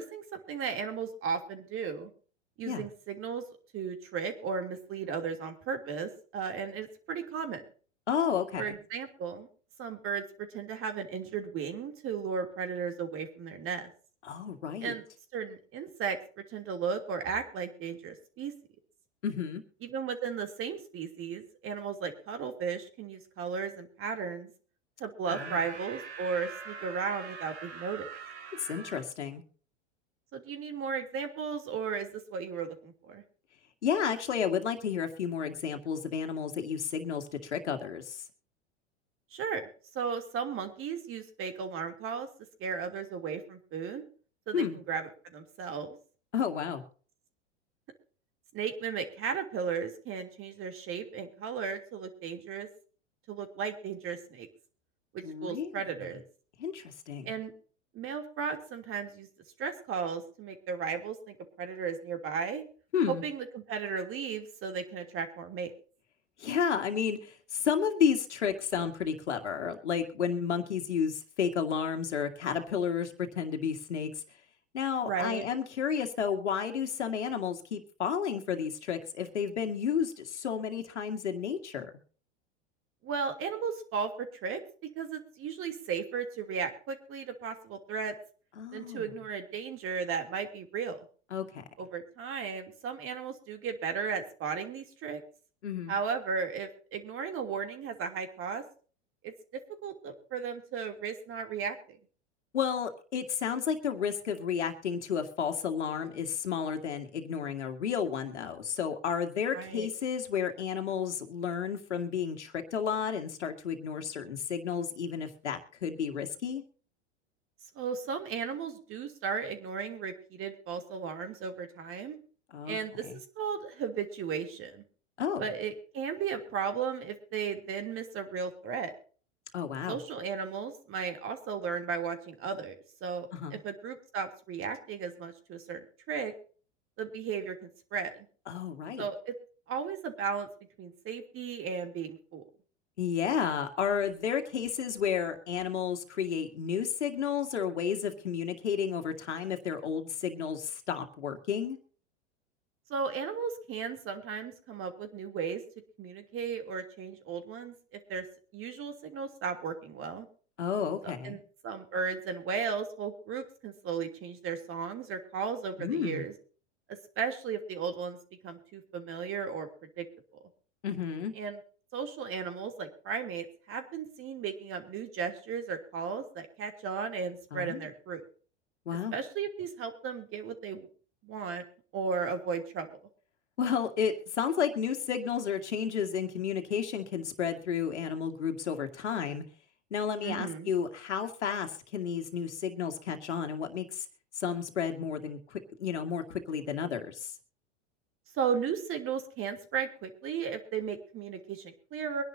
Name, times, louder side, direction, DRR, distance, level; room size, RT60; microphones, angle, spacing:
voice 1, 0.0-2.1 2.6-3.4 3.7-7.6 8.6-9.5 9.8-13.9 14.8-15.0 15.3-18.5 19.8-24.5 25.0-28.1 30.3-33.2 39.3-39.7 39.9-42.3 42.6-44.0 44.5-46.0 48.5-52.7 53.3-54.5 55.1-56.2 57.2-57.5 57.9-59.3 59.6-62.6 63.1-65.7 75.0-75.5 83.0-88.1 88.7-91.0 91.8-95.2 95.9-98.6 99.2-99.3 99.8-102.0 109.5-109.9 117.7-122.2 122.6-124.8 125.4-128.9 129.9-132.8 133.0-136.3 137.0-138.3 139.0-139.3 139.7-140.5 140.8-142.4 152.9-155.6 156.0-158.2 158.5-160.3 161.0-166.3 166.9-168.2 168.4-169.7 170.0-170.1 171.4-171.6 171.9-178.2 179.1-180.9 181.2-181.6 181.9-182.9 190.2-190.7 198.3-202.2, right 6 dB, 40° right, 6 dB, 3.0 m, -35 dB
voice 2, 8.1-8.7 14.2-14.9 19.2-19.6 25.4-25.6 28.6-29.4 33.8-38.2 44.5-44.8 46.3-46.8 55.2-55.8 56.6-57.3 62.9-63.2 66.4-74.1 74.7-81.9 88.6-89.1 91.3-91.6 95.6-96.0 102.5-116.6 122.5-122.8 123.0-123.2 125.2-125.5 129.5-130.0 133.3-133.6 138.5-139.0 143.0-151.8 160.6-161.4 165.8-166.2 170.8-171.3 177.5-177.9 178.9-179.1 183.6-189.4 189.9-194.1 194.4-197.3, left 7 dB, 85° left, 5 dB, 2.0 m, -32 dB
stereo resonant riser, 25.3-29.0, right 5 dB, 75° right, 3.0 m, -43 dB
23.5 x 10.5 x 2.8 m, 0.40 s
hypercardioid pair, 95°, 34 cm